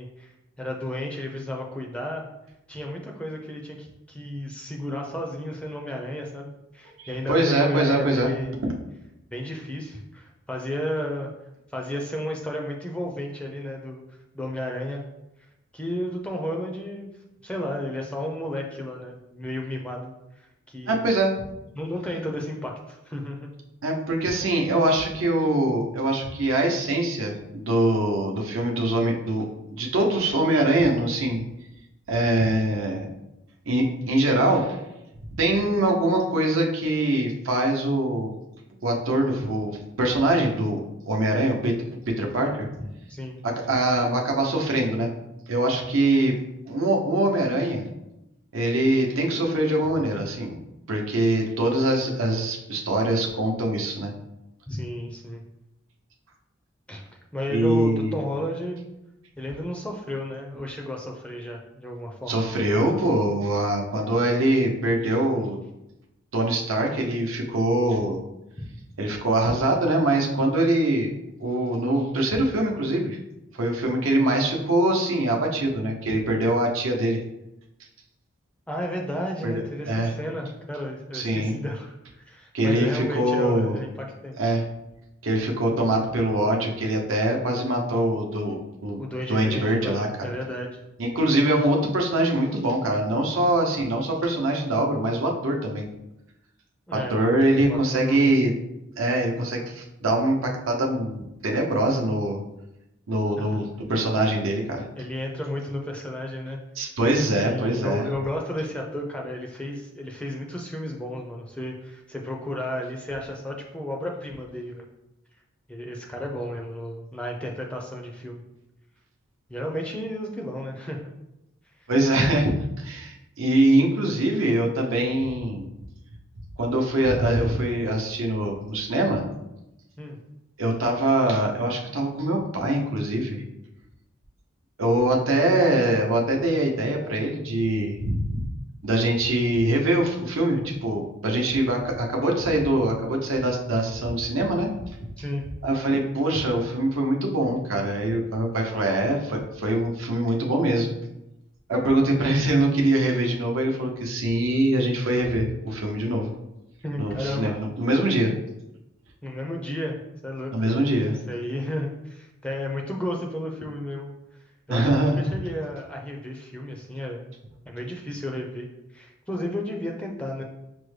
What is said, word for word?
era doente, ele precisava cuidar. Tinha muita coisa que ele tinha que, que segurar sozinho sendo Homem-Aranha, sabe? E ainda Pois é, pois é, pois é. bem, bem difícil. Fazia, fazia ser uma história muito envolvente ali, né? Do, do Homem-Aranha. Que o do Tom Holland, sei lá, ele é só um moleque lá, né? Meio mimado. É, pois Que é. não, não tem todo esse impacto. É porque assim, eu acho que o, eu acho que a essência do, do filme dos homem, do, de todos os Homem-Aranha, assim, é, em, em geral, tem alguma coisa que faz o, o ator, do, o personagem do Homem-Aranha, o Peter, Peter Parker, Sim. a- a- acabar sofrendo, né? Eu acho que um, o Homem-Aranha, ele tem que sofrer de alguma maneira, assim, porque todas as, as histórias contam isso, né? Sim, sim. Mas do, do Tom E Holland, ele ainda não sofreu, né? Ou chegou a sofrer já, de alguma forma. sofreu, pô, a- quando ele perdeu o Tony Stark, ele ficou, ele ficou arrasado, né? Mas quando ele, o, no terceiro filme, inclusive, foi o filme que ele mais ficou, assim, abatido, né? Que ele perdeu a tia dele. Ah, é verdade, né? Perde- Teve essa É, cena. Cara, eu esqueci sim, dela. que Mas é, ele realmente é, é ficou, impactante. é, que ele ficou tomado pelo ódio, que ele até quase matou o, do, o O Duende Duende Verde Verde lá, lá, é cara. verdade. Inclusive é um outro personagem muito bom, cara. Não só assim, não só o personagem da obra, mas o ator também. O É, ator, ele o ator. consegue, é, ele consegue dar uma impactada tenebrosa no, no, no, no personagem dele, cara. Ele entra muito no personagem, né? Pois é, E pois eu, é. eu gosto desse ator, cara. Ele fez, ele fez muitos filmes bons, mano. Você, você procurar ali, você acha só, tipo, obra-prima dele, velho. Ele- Esse cara é bom mesmo no- na interpretação de filme. Geralmente os vilão, né? Pois é. E inclusive eu também, quando eu fui, a- eu fui assistir no, no cinema, Hum, eu tava, eu acho que eu tava com meu pai, inclusive. Eu até, eu até dei a ideia pra ele de da gente rever o, f- o filme, tipo, a gente aca- acabou de sair do, acabou de sair da, da sessão de cinema, né? sim. Aí eu falei, poxa, o filme foi muito bom, cara. Aí o meu pai falou, é, foi, foi um filme muito bom mesmo. Aí eu perguntei pra ele se ele não queria rever de novo, aí ele falou que sim, e a gente foi rever o filme de novo, no cinema, Caramba, no, no mesmo dia, no mesmo dia. Isso é no louco. mesmo dia. Isso aí é muito gosto pelo filme mesmo. Eu acho que eu nunca cheguei a, a rever filme assim. É, é meio difícil eu rever. Inclusive, eu devia tentar, né?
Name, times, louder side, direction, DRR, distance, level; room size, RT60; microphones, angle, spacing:
voice 1, 0.0-2.3 2.7-6.5 6.7-8.5 9.3-11.3 11.7-14.0 14.3-15.0 15.7-17.1 17.4-21.0 21.7-23.5 42.8-43.4 54.7-55.4 56.9-57.0 57.3-58.9 59.4-62.4 68.6-68.7 78.7-84.5 89.0-90.8 96.9-97.2 97.7-98.3 103.4-103.6 105.0-106.6 107.3-114.9 115.7-118.4 119.5-121.0 130.0-130.2 145.2-145.4 156.8-157.5 159.2-160.7 161.3-164.1 164.7-167.3 167.7-168.7 168.9-170.4, left 1 dB, 5° left, 0 dB, 0.4 m, -33 dB
voice 2, 7.0-8.3 20.9-21.3 23.8-31.4 32.1-33.1 33.7-34.8 35.4-38.3 38.8-41.7 42.1-42.7 43.4-45.1 45.5-46.4 46.7-47.8 48.5-50.6 50.9-54.1 57.5-58.2 62.3-65.6 66.3-68.2 69.0-71.1 71.4-73.2 73.5-77.2 79.4-80.1 81.1-81.5 82.5-83.8 84.4-84.6 85.2-89.0 89.3-90.1 91.0-95.9 96.9-98.5 99.0-102.4 103.1-104.8 106.8-108.1 121.9-122.5 122.8-125.7 126.6-129.2 130.6-133.4 134.8-138.5 138.8-144.7 145.6-150.9 151.7-156.3 157.0-158.3 160.5-161.2 164.7-165.3, right 1 dB, 80° right, 1 dB, 0.7 m, -23 dB
6.0 x 2.1 x 3.2 m, 0.90 s
head